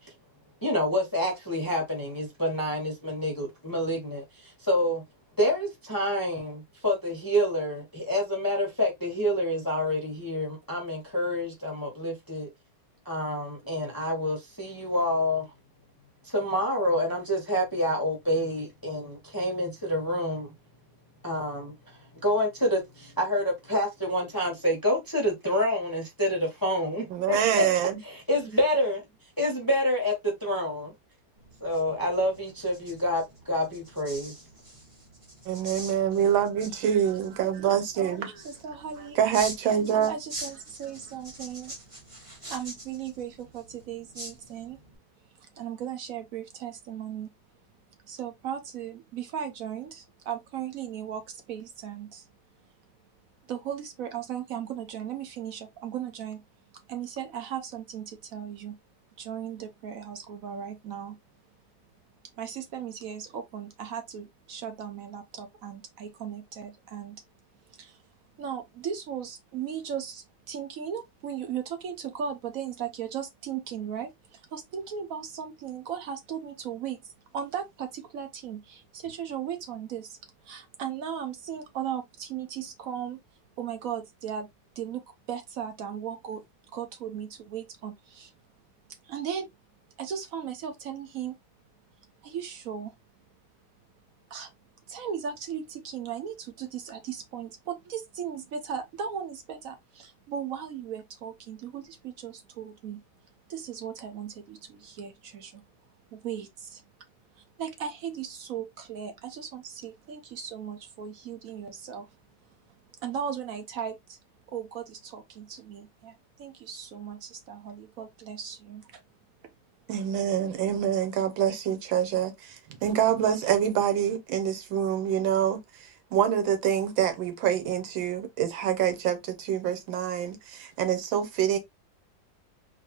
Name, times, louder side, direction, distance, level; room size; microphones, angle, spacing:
voice 1, 0.6-5.0 5.4-12.5 13.0-15.4 16.2-20.5 21.2-27.6 28.0-29.0 29.4-30.9 31.6-34.3, left 1 dB, 20° left, 0.6 m, -28 dB
voice 2, 27.1-28.0 35.5-38.3 39.2-40.1 119.9-122.6 122.8-125.6 126.1-131.6, right 9 dB, 90° right, 1.6 m, -26 dB
sound 1, 31.4-44.9, right 1 dB, 20° right, 1.0 m, -45 dB
voice 3, 36.8-37.7 37.9-39.2 40.1-41.7 42.5-44.8 45.4-47.3 48.0-52.3 53.5-56.4 56.9-58.8 59.2-61.2 62.4-67.2 67.7-68.0 68.3-80.2 80.4-83.2 83.6-84.5 84.8-88.3 88.9-89.5 90.0-91.4 92.2-92.9 94.3-94.5 94.9-103.0 103.5-105.6 106.1-106.8 107.4-112.1 112.7-114.2 114.5-119.0, right 8 dB, 65° right, 0.9 m, -37 dB
3.9 x 2.7 x 2.9 m
omnidirectional pair, 2.1 m